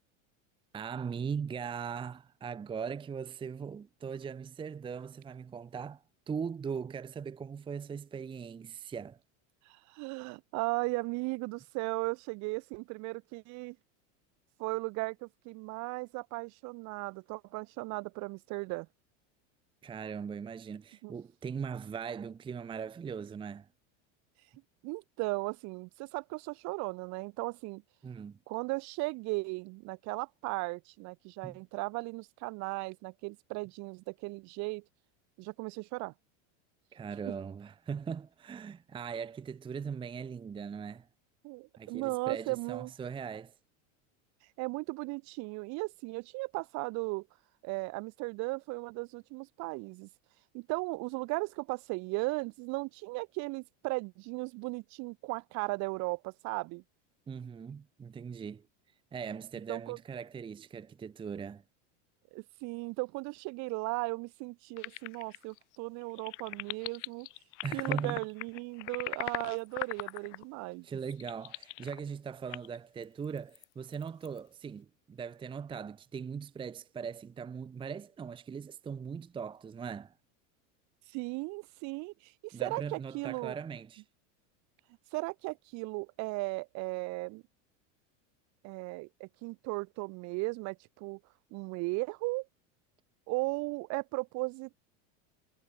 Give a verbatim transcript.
Amiga, agora que você voltou de Amsterdã, você vai me contar tudo. Quero saber como foi a sua experiência. Ai, amigo do céu, eu cheguei assim, primeiro que foi o lugar que eu fiquei mais apaixonada. Tô apaixonada por Amsterdã. Caramba, eu imagino. O- Tem uma vibe, um clima maravilhoso, não é? Então, assim, você sabe que eu sou chorona, né? Então, assim, Hum. quando eu cheguei naquela parte, né, que já entrava ali nos canais, naqueles predinhos daquele jeito, eu já comecei a chorar. Caramba. Ah, e a arquitetura também é linda, não é? Aqueles Nossa, é, prédios são mu surreais. é muito bonitinho. E assim, eu tinha passado. é, Amsterdã foi um dos últimos países. Então, os lugares que eu passei antes não tinha aqueles predinhos bonitinhos com a cara da Europa, sabe? Uhum, entendi. É, Amsterdã é Então, muito co- característica a arquitetura. sim, então quando eu cheguei lá, eu me senti assim, nossa, eu tô na Europa mesmo. Que lugar lindo. Ai, adorei, adorei Que demais. legal. Já que a gente está falando da arquitetura, você notou, sim, deve ter notado que tem muitos prédios que parecem estar muito. Parece não, acho que eles estão muito tortos, não é? Sim, sim. E Dá será para que notar aquilo, claramente. será que aquilo é, é é, é que entortou mesmo? É tipo um erro ou é proposital?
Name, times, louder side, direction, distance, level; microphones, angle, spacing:
voice 1, 0.7-9.2 19.8-23.7 28.0-28.4 31.4-31.6 36.9-41.1 41.8-43.6 57.3-58.7 59.1-61.6 67.6-68.2 70.8-80.2 82.5-84.0, right 6 dB, 15° right, 0.9 m, -40 dB
voice 2, 9.7-13.8 14.6-18.9 21.0-21.1 24.8-27.8 28.5-34.8 35.4-36.1 41.4-42.9 44.6-47.3 47.6-50.1 50.5-56.8 59.7-60.0 62.3-67.3 67.7-70.9 81.1-83.6 85.1-87.4 88.6-91.2 91.5-92.5 93.3-94.8, right 26 dB, 45° right, 1.7 m, -36 dB
sound 1, 64.8-65.8 66.0-70.4 71.1-72.1 72.5-72.8 73.0-73.6 73.9-74.4, left 22 dB, 70° left, 3.3 m, -40 dB
supercardioid pair, 145°, 37 cm